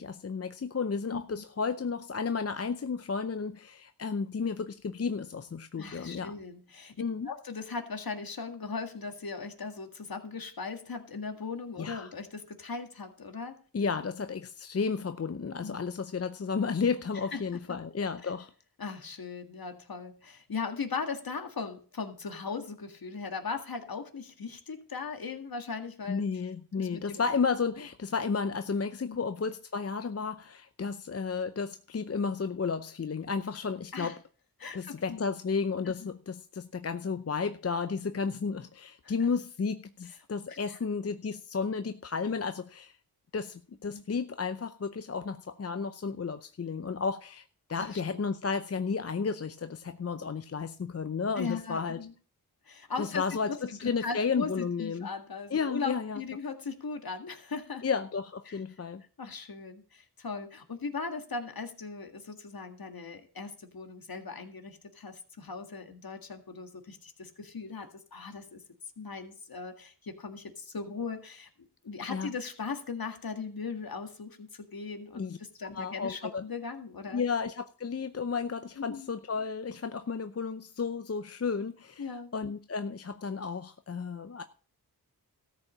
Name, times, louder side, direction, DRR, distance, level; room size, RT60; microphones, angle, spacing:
voice 1, 0.0-6.3 7.0-7.3 11.8-12.1 13.7-18.5 26.1-34.2 34.7-42.9 43.3-47.4 47.7-52.0 53.0-55.1 55.5-56.2 57.8-59.0 72.1-72.3 75.2-75.4 75.7-76.4 77.1-82.0 82.3-84.4, left 5 dB, 40° left, 10 dB, 0.7 m, -32 dB
voice 2, 1.1-1.4 5.8-6.9 7.3-13.6 15.6-15.9 17.3-17.4 18.2-18.3 18.8-26.2 26.8-27.2 27.8-27.9 29.1-29.2 33.9-34.2 34.6-35.2 39.0-39.1 40.5-40.8 43.9-44.0 47.7-48.2 51.4-52.1 52.7-57.8 58.5-58.6 59.2-68.6 69.0-71.5 71.8-77.2 78.8-79.1 82.0-82.3, left 4 dB, 60° left, 5 dB, 1.9 m, -38 dB
13.5 x 5.3 x 7.4 m, 0.41 s
cardioid pair, 50°, 39 cm